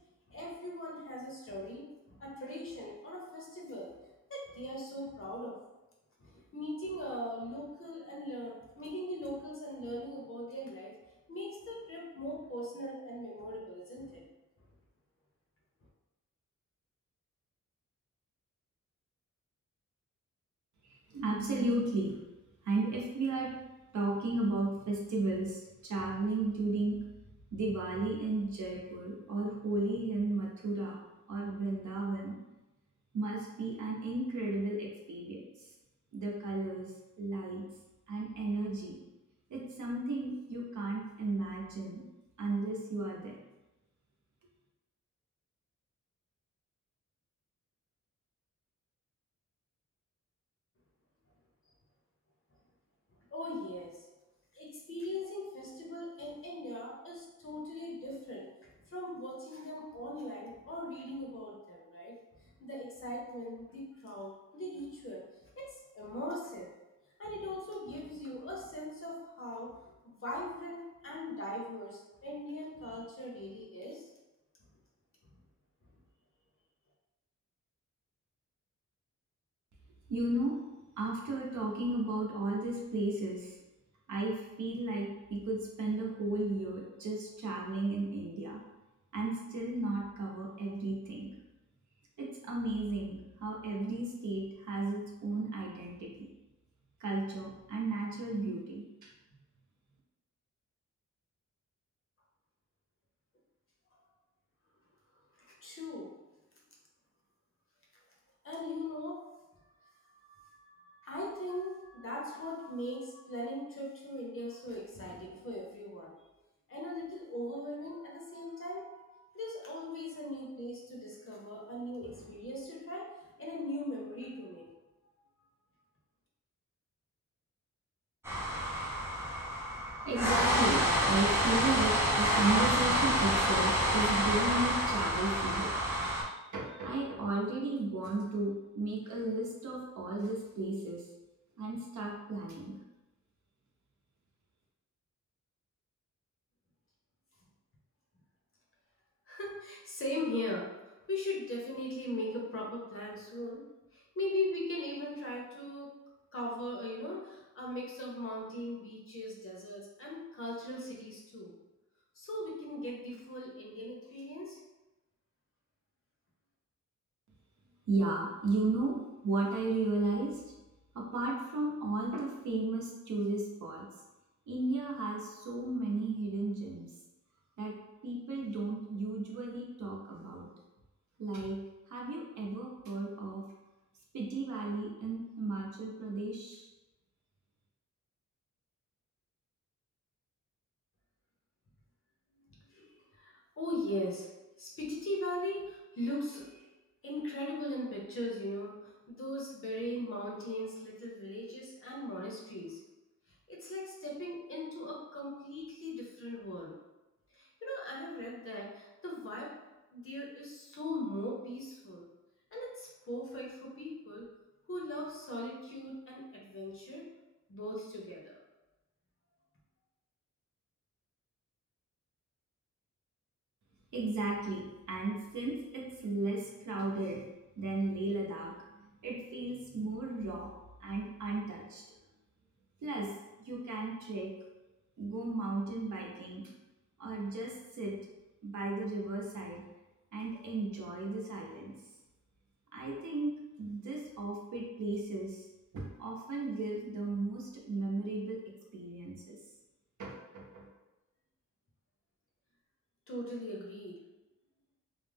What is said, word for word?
Everyone has a story, a tradition, or a festival that they are so proud of. Meeting a local and learn, meeting the locals and learning about their life makes the trip more personal and memorable, isn't it? Absolutely. And if we are talking about festivals, traveling during Diwali in Jaipur or Holi in Mathura or Vrindavan must be an incredible experience. The colors, lights, and energy. It's something you can't imagine unless you are there. Oh, yes. Experiencing festival in India is totally different from watching them online or reading about them, right? The excitement, the crowd, the ritual, it's immersive. And it also gives you a sense of how vibrant and diverse Indian culture really is. You know, after talking about all these places, I feel like we could spend a whole year just traveling in India and still not cover everything. It's amazing how every state has its own identity, culture, and natural beauty. True. And you know, I think that's what makes planning trip to India so exciting for everyone and a little overwhelming at the same time. There's always a new place to discover, a new experience to try, and a new memory to make. Exactly. I feel like the conversation itself is giving me travel fever. I already want to make a list of all these places and start planning. Same here. We should definitely make a proper plan soon. Maybe we can even try to cover, uh, you know, a mix of mountain, beaches, deserts, and cultural cities too, so we can get the full Indian experience. Yeah, you know what I realized? Apart from all the famous tourist spots, India has so many hidden gems that people don't usually talk about. Like, have you ever heard of Spiti Valley in Himachal Pradesh? Oh, yes. Spititi Valley looks incredible in pictures, you know. Those serene mountains, little villages, and monasteries. It's like stepping into a completely different world. You know, I have read that the vibe there is so more peaceful, and it's perfect for people who love solitude and adventure both together. Exactly, and since it's less crowded than Leh Ladakh, it feels more raw and untouched. Plus, you can trek, go mountain biking, or just sit by the riverside and enjoy the silence. I think these offbeat places often give the most memorable experiences. Totally agreed.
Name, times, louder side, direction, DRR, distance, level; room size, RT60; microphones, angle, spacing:
voice 1, 0.3-5.6 6.2-10.9 11.3-14.2 53.3-54.1 54.5-66.7 67.2-74.1 105.4-106.1 108.4-109.2 109.6-116.1 116.7-123.1 123.4-125.1 149.3-153.7 153.9-155.9 156.3-161.5 162.1-164.6 192.5-194.3 194.6-196.7 197.0-202.8 203.5-206.7 207.3-209.5 209.9-212.1 212.5-214.3 214.7-217.1 217.5-218.4 253.1-254.0, left 1 dB, 45° left, -2 dB, 0.7 m, -40 dB
voice 2, 21.1-22.1 22.6-23.5 23.9-27.0 27.5-31.0 31.3-32.3 33.1-35.7 36.1-36.9 37.2-37.6 38.1-39.0 39.5-42.0 42.4-43.3 80.1-80.6 81.0-83.6 84.1-88.6 89.1-91.3 92.2-96.3 97.0-99.1 130.0-141.1 141.6-142.7 167.9-168.9 169.2-170.4 170.9-173.8 174.5-176.9 177.6-177.7 178.0-180.5 181.2-181.6 181.9-183.4 184.1-186.7 223.9-228.5 228.8-230.5 230.8-231.8 232.8-233.1 233.4-234.3 235.0-236.5 237.0-237.9 238.4-239.6 240.1-241.7 242.7-243.3 243.6-245.5 245.7-248.4 248.7-249.4 250.0-250.7, right 2 dB, 70° right, -1 dB, 0.7 m, -35 dB
sound 1, 128.2-136.2, equal, 10° right, 0.6 m, -29 dB
2.4 x 2.1 x 3.3 m, 1.0 s
wide cardioid pair, 115°, 30 cm